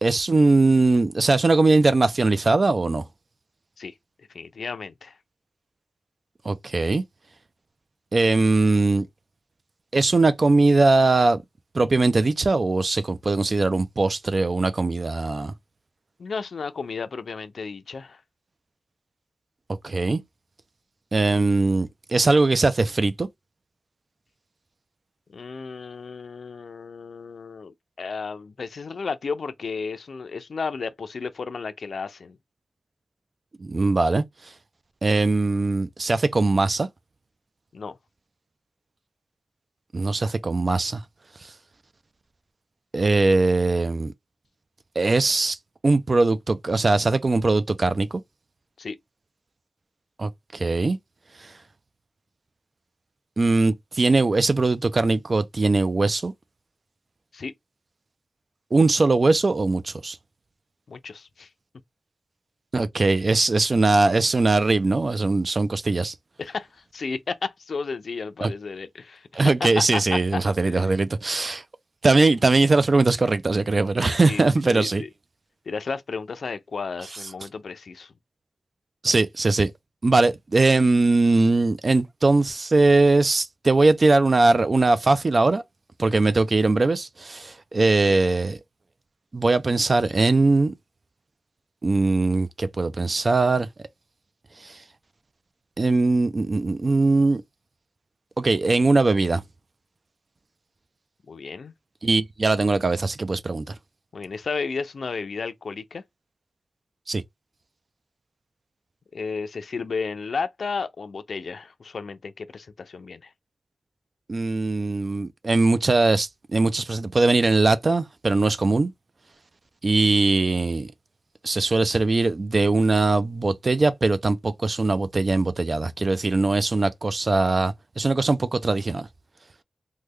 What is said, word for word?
¿Es un, o sea, ¿es una comida internacionalizada o no? Sí, definitivamente. Ok. Em, ¿es una comida propiamente dicha o se co- puede considerar un postre o una comida? No es una comida propiamente dicha. Ok. Em, ¿es algo que se hace frito? Mm, ah, pues es relativo porque es un- es una de- posible forma en la que la hacen. Vale. Em, ¿se hace con masa? No. No se hace con masa. Em, ¿es un producto, o sea, se hace con un producto cárnico? Sí. Ok. Mm, ¿tiene, ese producto cárnico tiene hueso? Sí. ¿Un solo hueso o muchos? Muchos. Ok, es, es una, es una rib, ¿no? Son, son costillas. Sí. Estuvo sencillo al O- parecer, ¿eh? Ok, sí, sí, facilito, facilito. También, también hice las preguntas correctas, yo creo, pero, Sí, sí, pero sí. sí. Dirás las preguntas adecuadas en el momento preciso. Sí, sí, sí. Vale. Em, entonces, te voy a tirar una, una fácil ahora, porque me tengo que ir en breves. Eh, voy a pensar en... mm, ¿qué puedo pensar? Em, mm, mm, mm, ok, en una bebida. Muy bien. Y ya la tengo en la cabeza, así que puedes preguntar. Muy bien. Esta bebida es una bebida alcohólica. Sí. Eh, se sirve en lata o en botella. Usualmente, ¿en qué presentación viene? Mm, en muchas, en muchas present- puede venir en lata, pero no es común. Y se suele servir de una botella, pero tampoco es una botella embotellada. Quiero decir, no es una cosa, es una cosa un poco tradicional.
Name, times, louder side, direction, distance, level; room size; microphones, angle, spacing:
voice 1, 0.0-3.0 6.5-7.0 8.1-9.1 9.9-11.4 11.7-15.5 19.8-20.2 21.1-23.3 33.6-34.2 35.0-36.9 39.9-41.0 42.9-44.1 45.0-45.6 45.8-48.2 50.2-51.0 51.4-51.5 53.4-56.3 58.7-60.2 62.7-66.1 68.4-68.5 69.4-71.6 72.0-75.0 79.0-79.7 80.0-85.6 86.0-88.6 89.3-90.7 91.8-93.7 94.6-94.8 95.8-97.4 98.4-99.4 102.0-103.7 107.1-107.2 114.3-118.9 119.8-120.9 121.4-129.1, right 3 dB, 45° right, 0.3 m, -21 dB
voice 2, 4.3-5.2 16.2-18.2 25.3-32.4 37.7-38.0 48.8-49.0 57.3-57.5 60.9-61.5 66.4-71.0 74.1-75.1 75.7-78.1 88.0-88.2 101.3-101.7 104.1-106.0 109.1-113.3, left 5 dB, 75° left, 0.5 m, -33 dB
3.1 x 2.2 x 3.5 m
wide cardioid pair, 120°, 0 cm